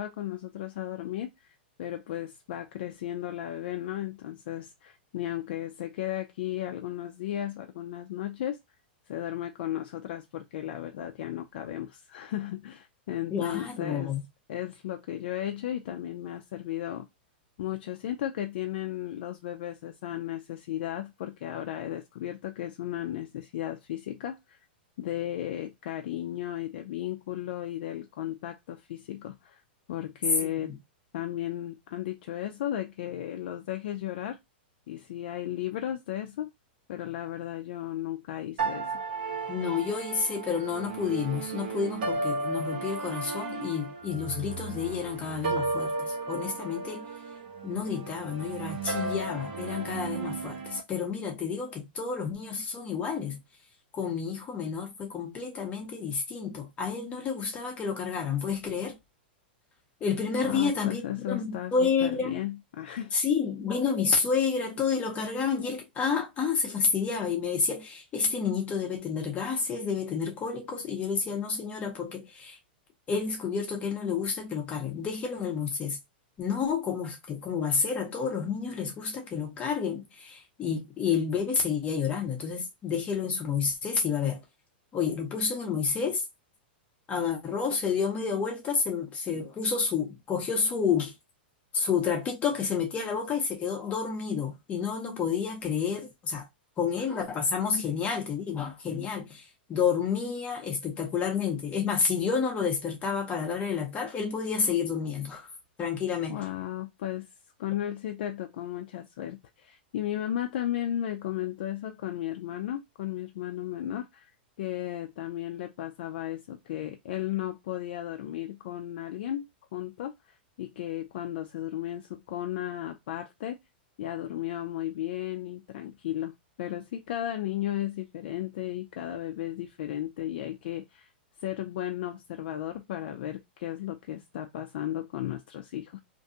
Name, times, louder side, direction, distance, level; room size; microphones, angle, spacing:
voice 1, 0.0-8.6 9.1-14.1 14.5-17.1 17.6-24.6 25.0-29.6 29.9-30.7 31.1-34.4 34.9-36.5 36.9-39.0 60.4-63.2 97.7-97.8 106.3-107.3 107.6-114.3 114.6-119.5 119.7-123.6 124.0-131.1 131.4-136.0, left 12 dB, 65° left, 0.4 m, -35 dB
voice 2, 13.3-14.2 30.4-30.8 39.5-47.0 47.6-53.4 53.9-59.0 60.0-61.0 61.3-62.4 63.1-72.6 73.1-76.0 76.4-84.4 84.9-86.2 87.1-91.1 91.7-96.5 96.8-105.5 105.8-106.5, left 6 dB, 25° left, 0.7 m, -30 dB
sound 1, 38.6-50.8, right 3 dB, 65° right, 0.9 m, -34 dB
2.5 x 2.2 x 2.6 m
hypercardioid pair, 125°, 6 cm